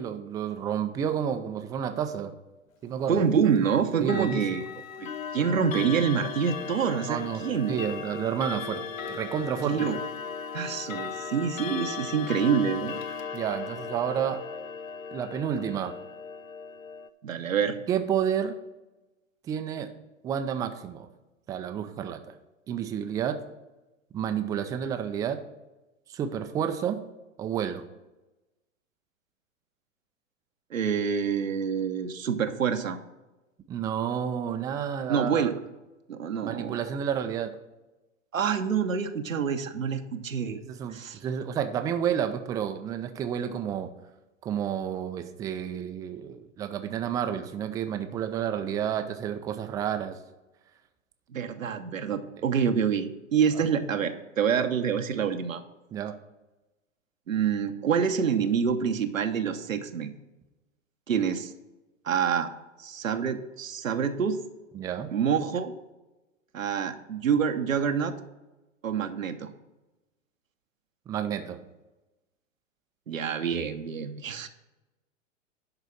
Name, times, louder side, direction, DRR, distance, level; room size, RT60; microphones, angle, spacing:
voice 1, 0.0-2.3 2.8-3.2 4.0-4.4 7.1-8.8 9.1-9.9 13.3-14.4 15.1-15.9 17.9-18.6 19.5-19.9 20.2-21.1 21.5-22.3 22.7-23.4 24.1-25.4 26.1-27.0 27.4-27.8 33.7-35.5 36.4-37.5 40.7-43.9 44.4-50.2 53.5-53.6 55.9-56.1 64.7-65.1 71.1-71.6, right 8 dB, 10° right, 8 dB, 0.3 m, -30 dB
voice 2, 3.1-4.6 5.0-7.8 9.6-10.0 10.5-13.0 17.2-17.8 30.7-33.0 35.1-35.6 36.1-36.8 38.3-40.6 40.9-41.2 51.3-55.6 57.3-60.1 61.1-61.5 62.0-62.5 62.8-64.4 65.1-65.7 66.5-68.1 68.8-69.5 73.1-74.5, right 7 dB, 85° right, 6 dB, 0.9 m, -27 dB
Clock, 4.0-17.1, left 6 dB, 85° left, 0.7 m, -37 dB
11.0 x 4.0 x 7.0 m, 1.0 s
figure-of-eight pair, 100°, 39 cm